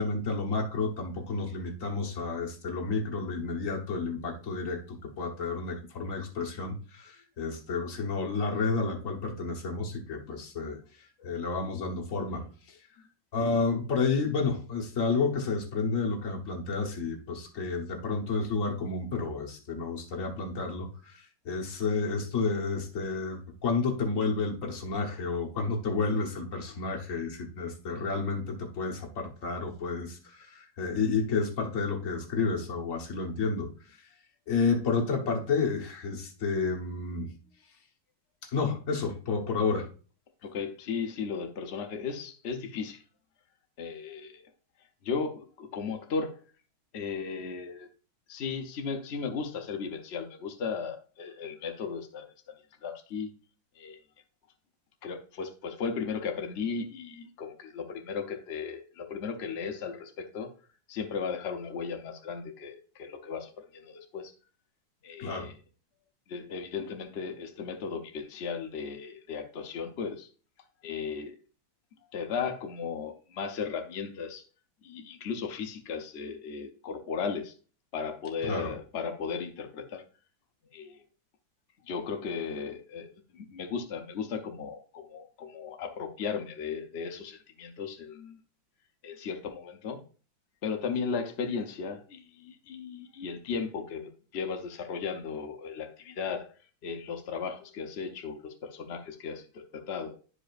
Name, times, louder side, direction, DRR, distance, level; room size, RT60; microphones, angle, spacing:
voice 1, 0.0-10.8 11.2-12.5 13.3-33.7 34.5-37.3 38.4-39.9 65.2-65.5 78.4-78.7, left 4 dB, 45° left, 1 dB, 1.4 m, -31 dB
voice 2, 40.4-43.0 43.8-44.5 45.0-46.4 46.9-47.9 48.3-52.5 52.8-53.3 53.7-54.0 55.0-60.5 60.9-64.3 65.0-65.5 66.3-70.3 70.8-71.4 72.1-74.4 74.8-77.5 77.9-80.0 80.7-81.0 81.9-88.4 89.0-90.0 90.6-96.5 96.8-100.2, left 5 dB, 70° left, 4 dB, 0.6 m, -36 dB
11.0 x 5.0 x 2.4 m, 0.38 s
omnidirectional pair, 2.1 m